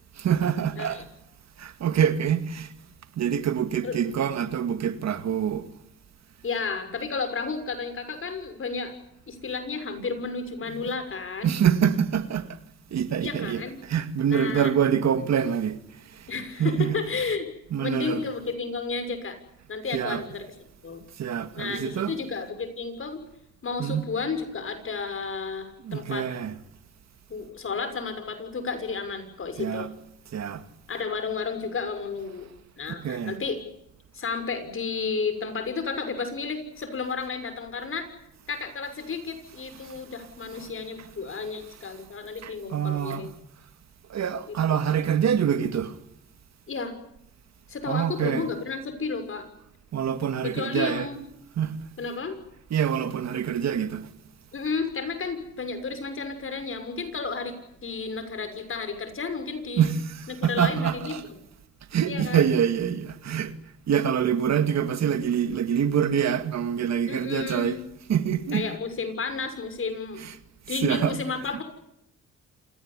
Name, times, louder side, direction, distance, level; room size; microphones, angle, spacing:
voice 1, 0.2-1.1 1.6-2.7 3.2-5.7 10.7-10.9 11.4-12.5 12.9-15.8 16.1-16.3 16.6-17.0 17.7-18.2 19.9-20.2 21.2-22.1 23.8-24.1 25.8-26.5 29.6-29.9 30.3-30.6 32.9-33.4 39.8-40.0 40.5-40.7 42.4-43.3 44.1-46.0 47.9-48.4 49.9-51.1 51.6-51.8 52.7-54.1 59.8-61.2 61.9-63.5 63.9-67.8 68.1-68.7 70.2-70.3 70.8-71.1, right 8 dB, 60° right, 2.1 m, -25 dB
voice 2, 6.4-8.9 9.3-11.6 13.2-13.8 14.3-14.7 16.3-17.5 17.8-19.4 19.7-20.5 20.8-21.0 21.5-23.2 23.6-26.3 27.3-29.9 30.9-32.5 32.8-33.6 34.1-38.1 38.5-43.3 44.9-45.1 46.7-46.9 47.7-49.5 50.4-51.2 52.0-52.4 54.5-57.6 57.8-59.9 60.3-61.2 62.1-62.5 67.1-67.8 68.5-70.2 70.7-71.6, left 4 dB, 45° left, 6.3 m, -32 dB
27.5 x 18.0 x 9.9 m
cardioid pair, 90°, 30 cm